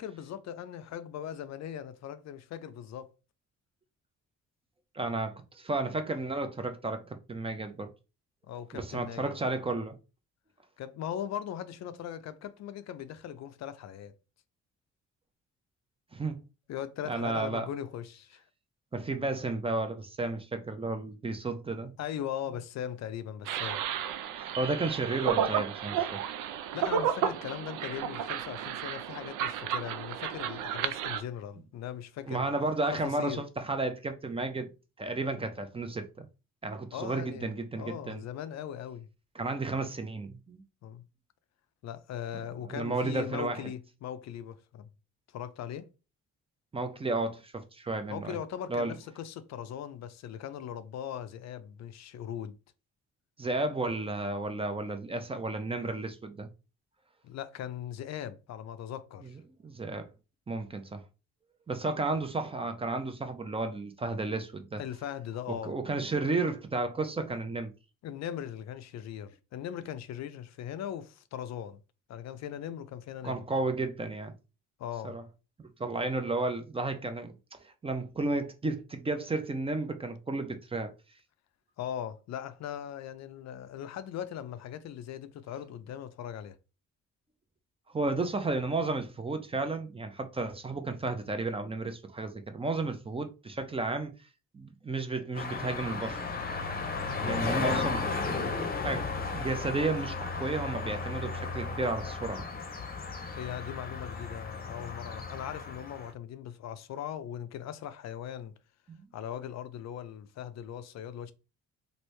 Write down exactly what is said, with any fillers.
فاكر بالظبط انهي حقبه بقى زمنيه انا اتفرجت، مش فاكر بالظبط. انا كنت ف... انا فاكر ان انا اتفرجت على كابتن ماجد برضه، او بس كابتن ما ماجد اتفرجتش عليه برضه. كله. كاب... ما هو برضه محدش فينا اتفرج على كاب... كابتن ماجد كان بيدخل الجون في ثلاث حلقات، يقعد ثلاث حلقات انا على ما الجون لا، يخش. كان في باسم بقى ولا بسام مش فاكر اللي هو اللي بيصد ده. ايوه اه بسام، تقريبا بسام. هو ده كان شرير ولا طيب عشان مش فاكر. لا انا مش فاكر الكلام ده، انت جايب لي في خمسة وعشرين سنه في حاجات مش فاكرها، انا فاكر الاحداث ان جنرال، انا مش فاكر ما انا برضه اخر مره تفاصيل. شفت حلقه كابتن ماجد تقريبا كانت في ألفين وستة، يعني كنت اه صغير جدا يعني جدا اه جدا. زمان قوي قوي. كان عندي خمس سنين. آه. لا آه انا وكان مواليد في ألفين وواحد. موكلي موكلي بس آه. اتفرجت عليه. موكلي اه شفت شويه منه موكلي ايوه يعتبر اللي هو كان نفس ال- قصة طرزان، بس اللي كان اللي رباه ذئاب مش قرود. ذئاب ولا ولا ولا الاسد ولا النمر الاسود ده. لا كان ذئاب على ما اتذكر. ذئاب ممكن صح. بس هو كان عنده صح، كان عنده صاحبه اللي هو الفهد الاسود ده. الفهد ده وك... اه. وكان الشرير بتاع القصه كان النمر. النمر اللي كان شرير، النمر كان شرير في هنا وفي طرزان، يعني كان في هنا نمر وكان في هنا كان نمر. قوي جدا يعني. اه. الصراحه مطلعينه اللي هو الواحد كان لما كل ما تجيب تجيب سيره النمر كان الكل بيترعب. اه لا احنا يعني ال- لحد دلوقتي لما الحاجات اللي زي دي بتتعرض قدامي بتفرج عليها. هو ده صح لان معظم الفهود فعلا يعني، حتى صاحبه كان فهد تقريبا او نمر اسود حاجه زي كده. معظم الفهود بشكل عام مش بت... مش بتهاجم البشر، لان هم اصلا جسديا مش اقوياء. هم بيعتمدوا بشكل كبير على السرعه. هي دي معلومة جديدة، أول مرة أعرف. أنا عارف إن هم معتمدين بس على السرعة، ويمكن أسرع حيوان على وجه الأرض اللي هو الفهد، اللي هو الصياد، اللي هو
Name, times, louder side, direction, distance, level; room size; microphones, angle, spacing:
voice 1, 0.0-3.1 8.4-9.3 10.8-14.1 16.7-18.4 22.0-23.8 26.7-32.5 32.9-33.5 36.9-39.1 40.8-41.0 41.8-44.9 45.3-45.9 48.1-52.6 57.2-59.3 64.8-65.8 68.0-71.8 72.1-73.4 74.8-75.2 81.8-86.6 103.3-108.5 109.1-111.3, left 10 dB, 60° left, 0.4 m, -39 dB
voice 2, 4.9-7.9 8.7-10.0 16.1-16.4 17.0-17.7 18.9-21.9 24.4-26.2 32.3-34.7 35.0-36.3 36.6-38.2 39.3-40.6 42.7-43.6 46.7-48.4 48.7-49.0 53.4-56.5 59.6-60.1 60.5-61.0 61.7-64.8 65.6-67.7 73.2-74.3 75.0-75.2 75.8-77.3 77.6-80.9 87.9-94.1 94.5-96.3 96.9-98.6 98.8-102.5 108.9-109.0, right 3 dB, 20° right, 0.5 m, -33 dB
sound 1, 23.4-31.2, right 9 dB, 90° right, 0.4 m, -32 dB
sound 2, 95.3-106.1, left 4 dB, 30° left, 0.7 m, -34 dB
3.0 x 2.6 x 3.2 m
cardioid pair, 90°, 30 cm